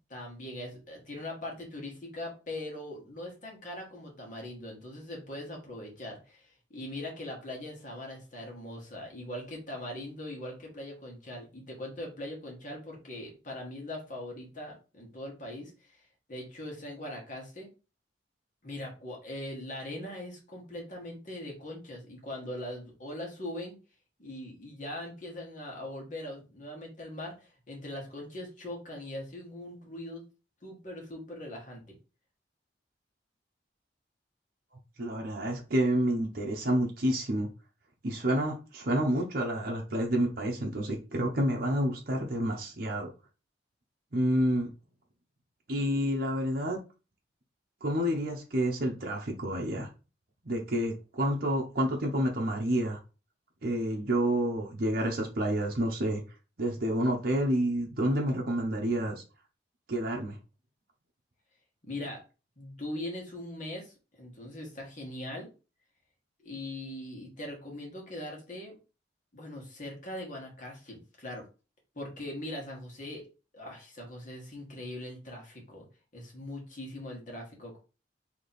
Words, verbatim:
También es, tiene una parte turística, pero no es tan cara como Tamarindo, entonces se puedes aprovechar. Y mira que la playa en Samara está hermosa, igual que Tamarindo, igual que Playa Conchal. Y te cuento de Playa Conchal porque para mí es la favorita en todo el país. De hecho, está en Guanacaste. Mira, cua- eh, la arena es completamente de conchas y cuando las olas suben y, y ya empiezan a, a volver a- nuevamente al mar, entre las conchas chocan y hacen un ruido súper, súper relajante. La verdad es que me interesa muchísimo y suena, suena mucho a, la- a las playas de mi país, entonces creo que me van a gustar demasiado. Mm, y la verdad, ¿cómo dirías que es el tráfico allá? ¿De que cuánto, cuánto tiempo me tomaría eh, yo llegar a esas playas, no sé, desde un hotel y dónde me recomendarías quedarme? Mira, tú vienes un mes, entonces está genial y te recomiendo quedarte, bueno, cerca de Guanacaste, claro, porque mira, San José, ay, San José es increíble el tráfico, es muchísimo el tráfico.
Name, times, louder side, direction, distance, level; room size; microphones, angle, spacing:
voice 1, 0.1-17.7 18.6-23.8 24.2-30.2 30.6-32.0 61.8-62.2 62.6-65.5 66.4-68.8 69.3-71.4 71.9-73.2 73.5-75.9 76.1-77.8, left 1 dB, 45° left, 1.5 m, -41 dB
voice 2, 35.0-37.5 38.0-43.1 44.1-44.7 45.7-46.8 47.8-49.9 50.4-53.0 53.6-56.2 56.6-59.2 59.9-60.4, right 1 dB, 55° right, 0.8 m, -29 dB
3.3 x 2.9 x 4.1 m
head